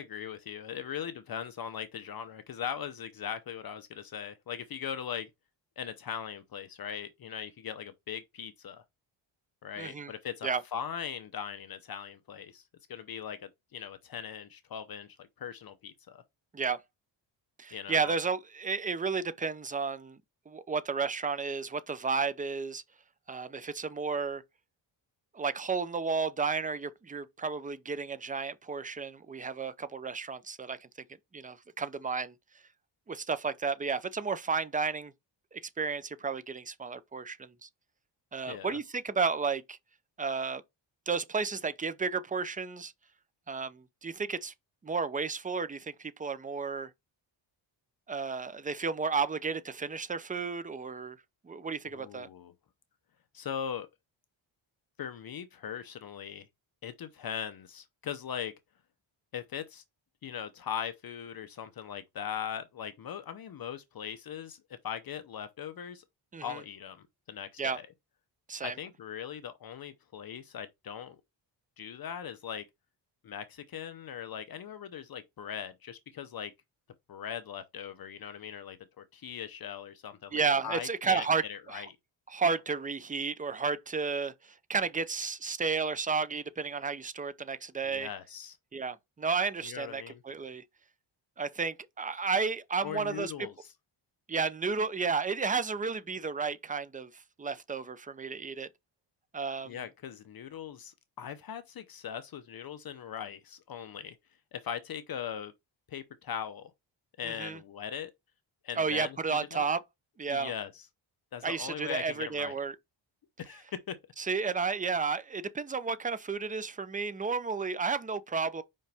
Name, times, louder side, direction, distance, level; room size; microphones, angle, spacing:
voice 1, 0.0-5.3 5.8-8.8 9.6-12.6 12.9-16.2 17.7-18.1 38.5-38.8 51.8-52.5 53.3-53.9 55.0-56.4 56.8-58.5 59.3-59.8 60.2-66.0 66.4-67.9 68.6-71.2 71.8-72.6 73.2-76.5 77.1-82.0 87.9-88.6 89.6-90.2 92.8-93.7 99.7-104.2 104.5-105.5 105.9-106.7 107.2-108.1 108.6-109.6 110.3-110.9 111.3-112.5 113.4-114.0, left 8 dB, 50° left, 0.7 m, -40 dB
voice 2, 9.8-10.1 10.4-10.6 16.5-16.8 17.6-20.2 20.5-22.8 23.3-24.4 25.3-30.9 31.3-32.3 33.1-35.1 35.6-37.7 38.3-39.8 40.2-40.6 41.1-42.9 43.5-44.5 44.8-46.9 48.1-51.2 51.4-52.3 66.3-66.6 67.6-67.8 68.5-68.7 80.3-81.4 81.7-81.8 82.3-88.1 88.7-90.6 91.4-93.3 94.3-97.1 97.4-98.7 99.3-99.8 107.2-107.6 108.8-109.8 110.2-110.5 111.4-112.8 114.2-118.6, right 5 dB, 20° right, 0.5 m, -32 dB
5.4 x 5.1 x 3.4 m
wide cardioid pair, 145°, 46 cm